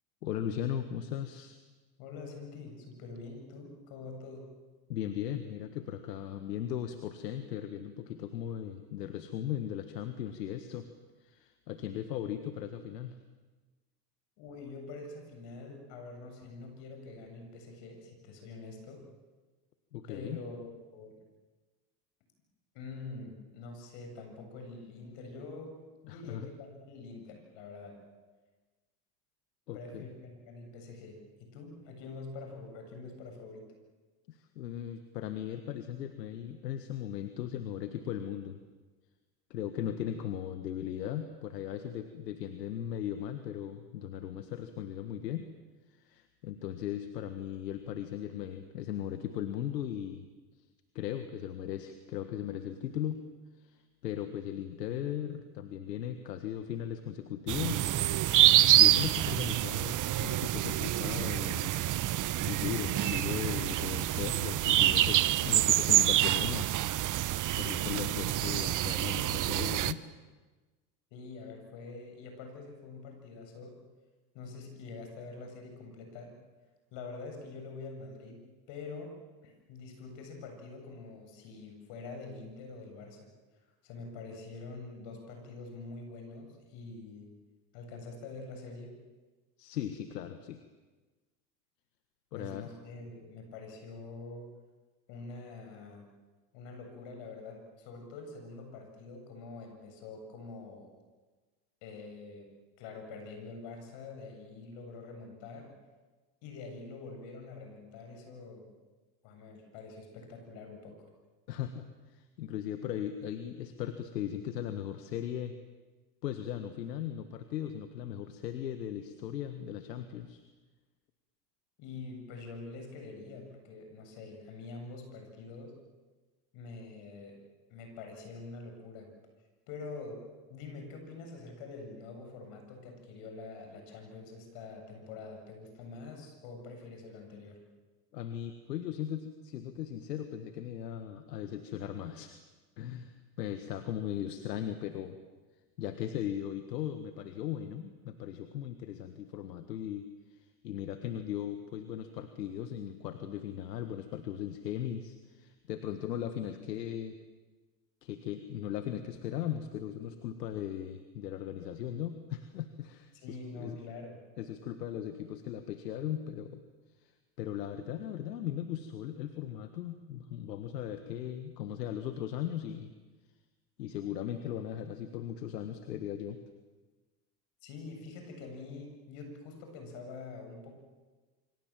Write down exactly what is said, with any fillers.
Hola Luciano, ¿cómo estás? Hola Santi, súper bien. ¿Y tú? ¿Cómo va todo? Bien, bien. Mira que por acá viendo SportsCenter, viendo un poquito como de, de resumen de la Champions y esto. ¿A quién ves favorito para esa final? Uy, yo para esa final, a ver, no sé, no quiero que gane el P S G, si te soy honesto, Ok. pero mm, no sé, tampoco el Inter. Yo diría que gana el Inter, la verdad. Ok. Prefiero que no gane el P S G. ¿Y tú? ¿A quién vas para fav- a quién ves para favorito? Eh, para mí el Paris Saint-Germain en este momento es el mejor equipo del mundo. Creo que no tienen como debilidad. Por ahí a veces de- defienden medio mal, pero Donnarumma está respondiendo muy bien. Entonces, para mí el Paris Saint-Germain es el mejor equipo del mundo y creo que se lo merece. Creo que se merece el título. Pero pues el Inter también viene casi dos finales consecutivas y es un equipo organizado, es un equipo organizado y, y duro, duro de, de vencer, inclusive pues un equipo como el Barcelona, por ahí con la suerte quedaron en octavos de final. Sí, a ver, fue, y aparte ese fue un partidazo. No sé si llegaste a ver la serie completa. La verdad es que yo le voy al Madrid, pero disfruté ese partido como si fuera del Inter o del Barça. O sea, me parecieron dos partidos muy buenos y ¿alcanzaste a ver la serie? Sí, sí, claro, sí. Por Pues ahí, no sé, me pareció una, una locura, la verdad. Sobre todo el segundo partido, cómo empezó como eh, claro, perdiendo el Barça, de ahí logró remontar y de ahí lo volvieron a remontar. Eso buah, me pareció espectacular un poco. inclusive por ahí hay expertos que dicen que esa es la mejor serie, pues o sea, no final, no partido, sino que la mejor serie de la historia de la Champions. Y pues yo les creería, porque no sé, a mí ambos partidos me, me parecieron una locura. Pero dime, ¿qué opinas acerca del nuevo formato que adquirió la, la Champions esta temporada? ¿Te gusta más o prefieres el anterior? A mí, pues yo siento, siéndote sincero, pensé que me iba a decepcionar más. Pues estaba como medio extraño, pero ya que se dio y todo, me pareció bueno, me pareció como interesante el formato y, y mira que nos dio pues buenos partidos en cuartos de final, buenos partidos en semis. De pronto no la final que, que, que no la final que esperábamos, pero eso no es culpa de, de la organización, ¿no? Eso es, Sí, no, es- claro. eso es culpa de los equipos que la pechearon, pero... Pero la verdad, la verdad, a mí me gustó el, el formato. Vam- Vamos a ver qué, cómo se da los otros años y, y seguramente lo van a dejar así por muchos años, creería yo. Sí, fíjate que a mí, yo justo pensaba un poco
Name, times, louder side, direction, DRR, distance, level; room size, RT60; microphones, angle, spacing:
voice 1, 0.2-1.6 4.9-10.9 11.2-13.1 19.9-20.4 26.1-26.5 29.7-30.0 34.3-38.6 39.5-45.5 45.9-50.3 50.9-53.2 53.6-58.0 58.8-61.8 62.4-66.7 67.2-70.0 89.6-90.6 92.3-92.7 111.5-115.6 116.2-120.4 138.1-142.3 142.8-145.2 145.8-157.2 158.0-163.8 164.4-166.6 167.0-167.1 167.4-172.9 173.8-176.4, left 10 dB, 80° left, 9 dB, 1.7 m, -38 dB
voice 2, 2.0-4.5 14.4-19.0 20.1-21.2 22.7-25.8 26.0-28.0 29.7-33.6 71.1-73.8 74.3-76.4 76.9-78.4 78.7-79.1 79.4-83.3 83.8-87.3 87.7-88.9 92.3-94.5 95.1-96.1 96.5-100.9 101.8-102.5 102.8-105.7 106.4-108.7 109.2-110.9 121.8-125.8 126.5-127.4 127.7-129.1 129.7-130.2 130.5-137.6 163.2-164.2 177.6-180.7, left 3 dB, 60° left, 4 dB, 7.9 m, -45 dB
sound 1, 57.5-69.9, right 13 dB, 40° right, 1.0 m, -27 dB
26.5 x 25.5 x 7.6 m, 1.3 s
hypercardioid pair, 80°, 49 cm